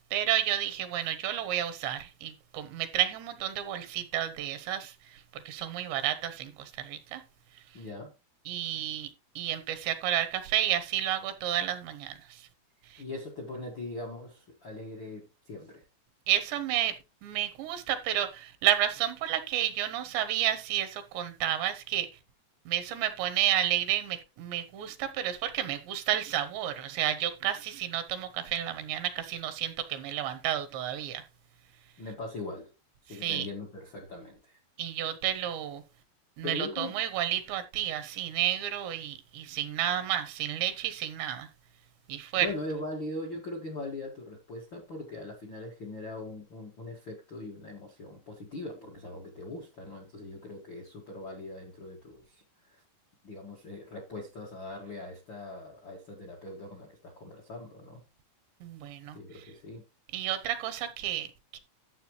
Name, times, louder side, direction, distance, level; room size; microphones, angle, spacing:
voice 1, 0.1-7.2 8.5-12.5 12.9-13.0 16.3-17.0 17.2-22.1 22.7-31.2 33.2-33.5 34.8-35.8 36.4-41.5 42.1-42.5 58.6-59.2 60.1-61.6, right 11 dB, 80° right, 3.3 m, -31 dB
voice 2, 7.7-8.1 13.0-15.8 32.0-32.7 33.0-34.6 36.4-37.0 42.4-52.8 53.2-58.0 59.1-59.8, left 2 dB, 50° left, 1.4 m, -41 dB
11.5 x 7.8 x 3.1 m
omnidirectional pair, 5.1 m